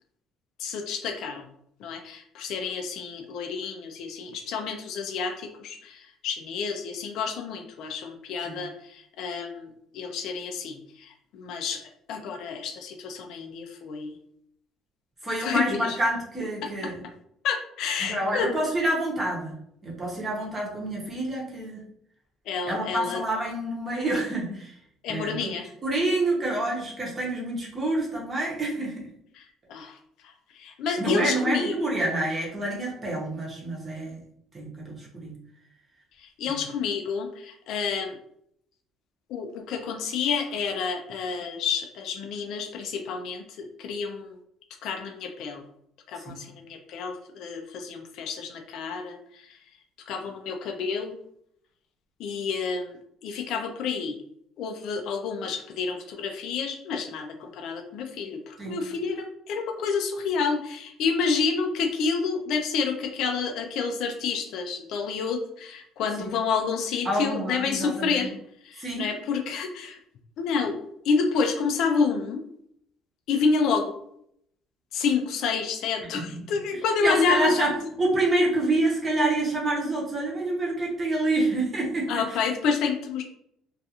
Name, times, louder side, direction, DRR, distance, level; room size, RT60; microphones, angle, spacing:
voice 1, 0.6-1.5 1.8-9.7 9.9-11.8 12.1-14.1 15.4-16.0 17.4-18.5 22.5-23.2 25.0-25.7 29.4-29.5 29.7-30.0 30.2-31.7 36.2-38.1 39.3-44.4 44.8-45.6 46.1-49.4 50.1-51.2 52.2-53.0 53.2-54.2 54.6-68.3 68.6-70.0 70.4-70.8 71.0-72.4 73.3-73.9 74.9-77.7 82.1-83.2, left 5 dB, 65° left, 3 dB, 0.4 m, -29 dB
voice 2, 15.2-17.0 18.0-19.5 19.8-21.8 22.6-24.7 25.1-25.5 25.8-29.1 31.0-34.2 34.5-35.4 36.5-36.6 46.2-46.4 58.6-58.8 66.2-66.3 67.0-68.3 68.8-69.1 76.1-76.2 77.0-77.7 78.0-82.4, right 1 dB, 20° right, -3 dB, 0.7 m, -27 dB
2.4 x 2.3 x 2.7 m, 0.70 s
cardioid pair, 155°, 0 cm